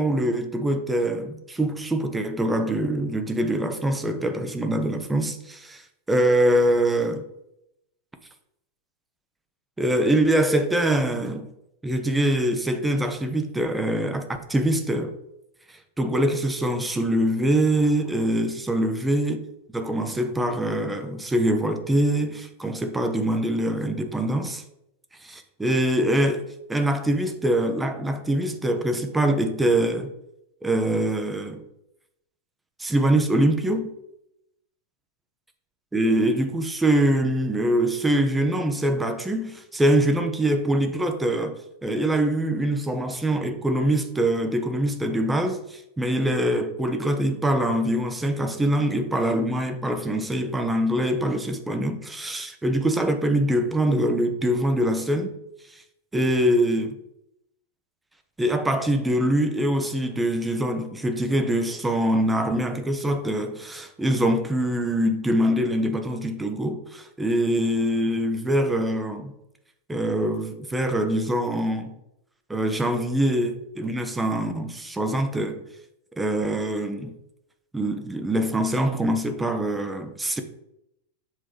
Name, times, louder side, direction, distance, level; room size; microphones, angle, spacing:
voice 1, 0.0-5.8 6.1-7.2 9.8-11.5 11.8-15.1 16.0-19.4 19.7-24.6 25.2-30.1 30.6-31.6 32.8-33.9 35.9-55.3 55.7-55.8 56.1-57.0 58.4-69.3 69.9-71.9 72.5-75.6 76.2-77.2 77.7-80.4, right 1 dB, 10° right, 0.9 m, -24 dB
7.4 x 3.7 x 4.9 m
figure-of-eight pair, 90°, 0 cm